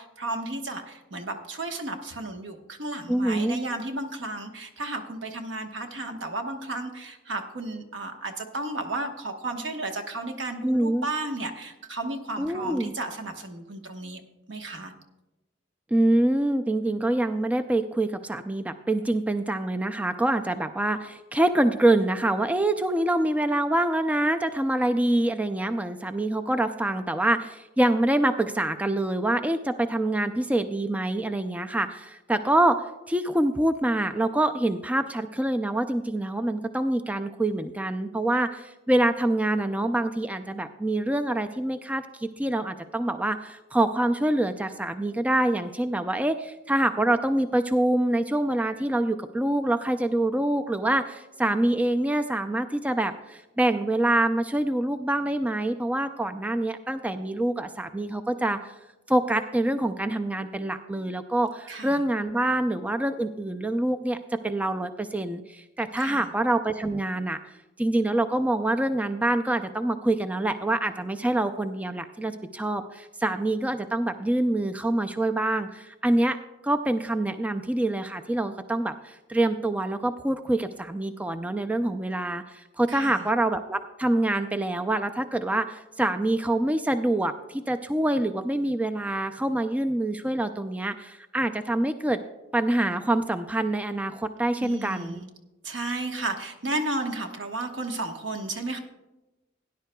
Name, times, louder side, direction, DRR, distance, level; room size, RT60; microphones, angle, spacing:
voice 1, 0.0-14.2 14.5-14.9 61.7-62.0 66.0-66.3 82.9-83.3 94.6-95.3 95.6-98.8, right 2 dB, 75° right, 4 dB, 1.2 m, -33 dB
voice 2, 3.1-3.6 10.6-11.1 12.4-12.9 15.9-32.8 33.1-58.7 59.1-67.4 67.8-76.4 76.6-92.2 92.5-95.2, right 1 dB, 10° right, 8 dB, 0.4 m, -25 dB
17.5 x 10.5 x 2.3 m, 1.0 s
head